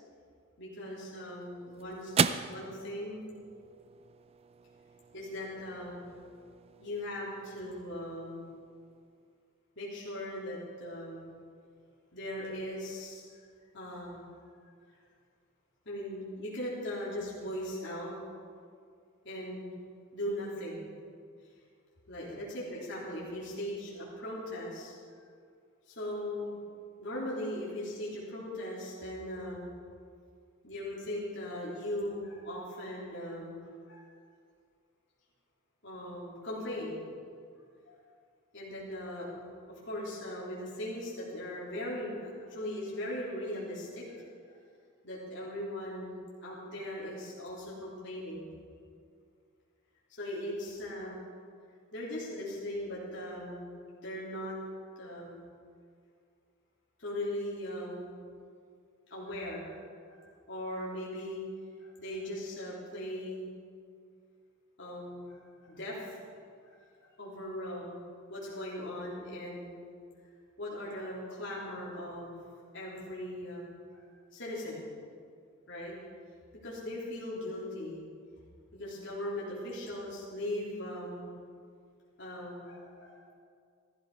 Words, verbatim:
because um, once one thing is that um, you have to um, make sure that um, there is um, I mean you could uh, just voice out and do nothing. Like, let's say for example, if you stage a protest, so normally if you stage a protest, then um, they would think that you often um, um, complain. And then uh, of course uh, with the things that are very, actually is very realistic, that everyone out there is also complaining. So it's uh, they're just listening, but um, they're not uh, totally um, aware, or maybe they just uh, play um, deaf over um, what's going on and what are the clamor of every uh, citizen, right? Because they feel guilty because government officials leave um, um,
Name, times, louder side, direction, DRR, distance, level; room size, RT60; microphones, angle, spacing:
voice 1, 0.6-2.2 2.5-3.2 5.1-6.0 6.8-8.4 9.7-11.2 12.1-13.3 13.7-14.3 15.8-18.1 19.2-19.7 20.1-20.9 22.1-25.1 25.9-26.6 27.0-29.7 30.6-34.1 35.8-37.0 37.8-37.9 38.5-39.4 39.8-44.6 45.0-48.5 50.1-51.2 51.9-53.7 54.0-54.5 55.0-55.4 57.0-58.2 59.1-59.8 60.1-60.2 60.5-61.4 61.8-63.5 64.8-66.2 66.6-66.7 67.0-68.0 68.3-69.8 70.6-72.3 72.7-74.9 75.7-75.9 76.6-78.0 78.7-81.3 82.2-83.2, left 1 dB, 60° left, -6 dB, 3.4 m, -39 dB
sound 1, 0.9-9.4, right 6 dB, 30° right, 0.3 m, -38 dB
15.0 x 13.0 x 4.9 m, 2.2 s
head